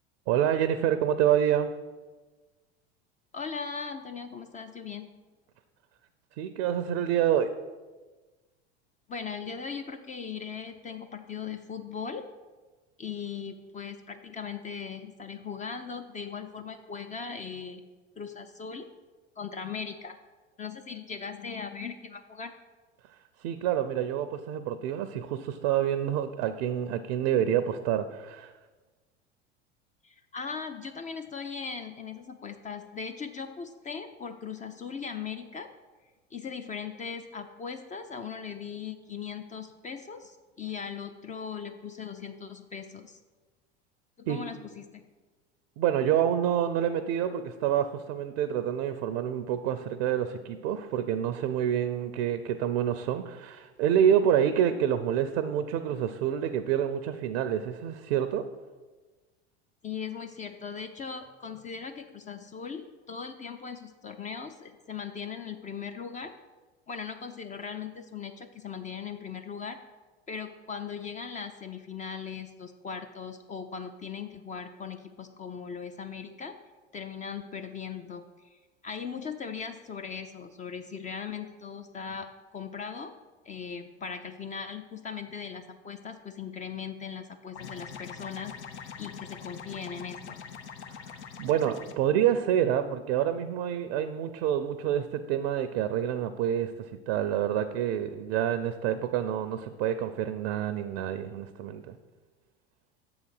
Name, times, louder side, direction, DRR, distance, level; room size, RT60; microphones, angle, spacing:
voice 1, 0.3-1.7 6.4-7.5 23.4-28.5 44.3-44.4 45.8-58.4 90.9-96.7 97.1-101.9, right 10 dB, 60° right, 9 dB, 0.6 m, -27 dB
voice 2, 3.3-5.1 9.1-12.2 13.0-17.8 18.2-18.9 19.4-20.2 20.6-22.5 30.0-35.7 36.3-43.2 44.2-45.1 59.8-66.3 66.9-69.8 70.3-76.6 76.9-83.1 83.4-90.5, left 6 dB, 25° left, 7 dB, 0.4 m, -39 dB
sound 1, 87.6-91.9, left 7 dB, 85° left, 0.7 m, -43 dB
7.0 x 3.9 x 6.4 m, 1.3 s
hypercardioid pair, 85°, 33 cm